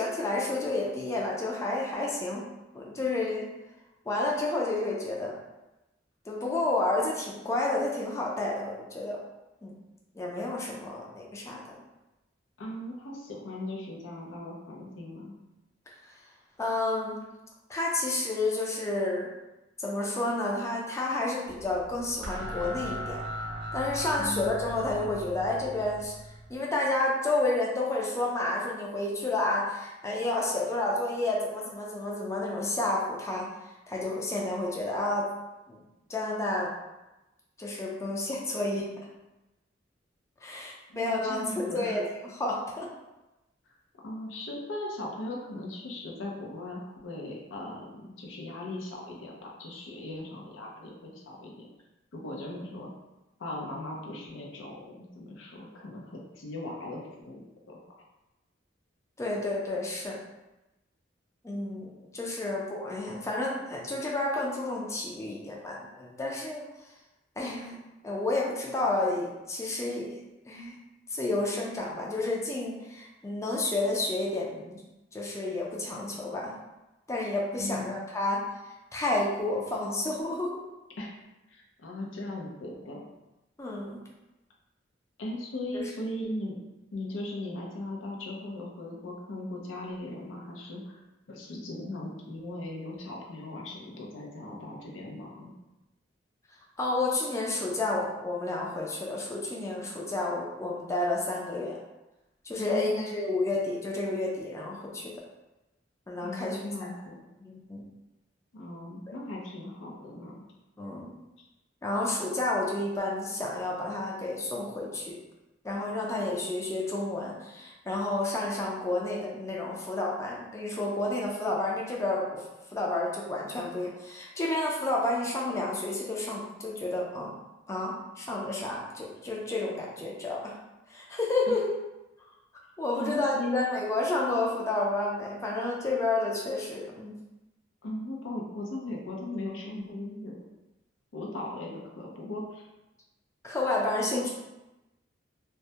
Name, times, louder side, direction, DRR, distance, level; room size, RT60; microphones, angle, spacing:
voice 1, 0.0-2.4 2.7-3.5 4.1-5.3 6.3-9.2 9.6-9.7 10.1-11.8 16.6-17.2 17.7-19.3 19.8-23.2 23.7-26.1 26.5-35.3 35.7-35.8 36.1-36.7 37.6-38.9 40.4-42.9 59.2-60.2 61.4-66.7 67.4-67.8 68.0-70.2 70.5-70.8 71.1-74.8 75.1-76.5 77.1-78.4 78.9-80.7 83.6-84.0 85.7-85.8 96.8-101.8 102.4-105.1 106.1-106.6 107.4-107.8 110.8-111.1 111.8-115.2 115.6-122.5 122.7-127.3 127.7-130.5 130.9-131.7 132.8-137.2 143.4-144.3, left 2 dB, 15° left, -3 dB, 0.3 m, -30 dB
voice 2, 12.6-15.3 24.2-24.5 40.9-42.0 44.0-51.7 52.1-52.9 53.4-58.0 77.6-78.0 81.0-81.2 81.5-83.0 85.2-86.6 86.9-91.0 91.3-95.5 102.6-103.1 106.2-107.1 108.5-110.5 132.9-133.6 137.8-140.4 141.1-142.7 144.1-144.3, left 1 dB, 90° left, -1 dB, 0.5 m, -38 dB
sound 1, 21.5-26.5, equal, 65° right, 0.4 m, -38 dB
2.2 x 2.1 x 2.7 m, 0.99 s
head